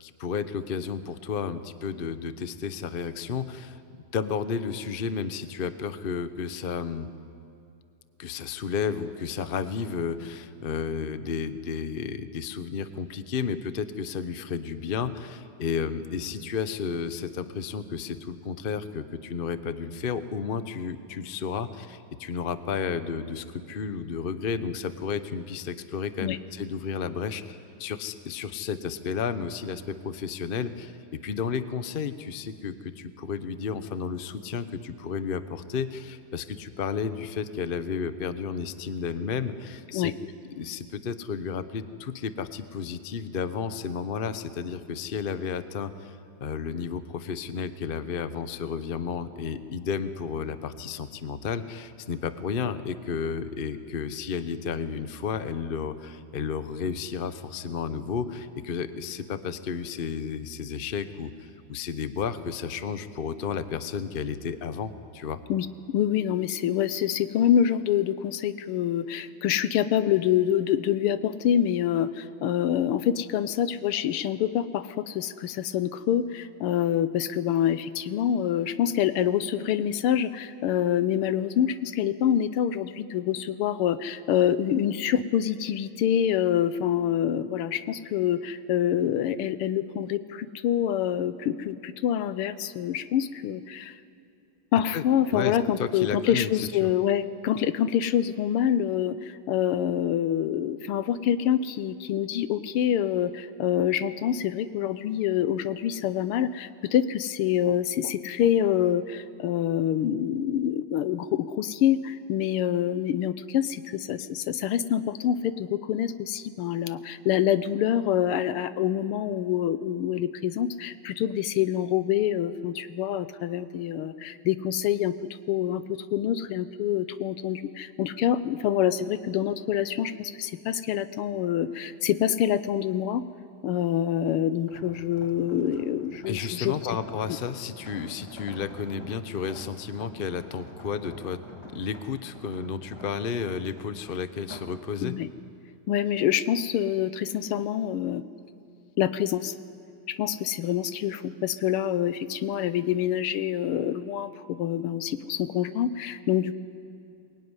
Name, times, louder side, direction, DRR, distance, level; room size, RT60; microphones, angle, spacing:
voice 1, 0.0-3.8 4.1-7.1 8.2-40.1 40.6-65.4 94.9-95.0 95.3-96.5 96.8-96.9 136.3-141.4 141.7-145.1, left 6 dB, 65° left, 12 dB, 0.5 m, -32 dB
voice 2, 65.5-94.0 94.7-125.1 125.5-133.2 133.6-136.8 145.0-145.3 145.9-148.2 149.0-149.5 150.1-156.5, left 10 dB, 85° left, 14 dB, 1.7 m, -26 dB
sound 1, 134.6-144.8 145.3-145.6, left 1 dB, 15° left, 1.6 m, -47 dB
22.5 x 21.0 x 9.7 m, 2.5 s
omnidirectional pair, 2.4 m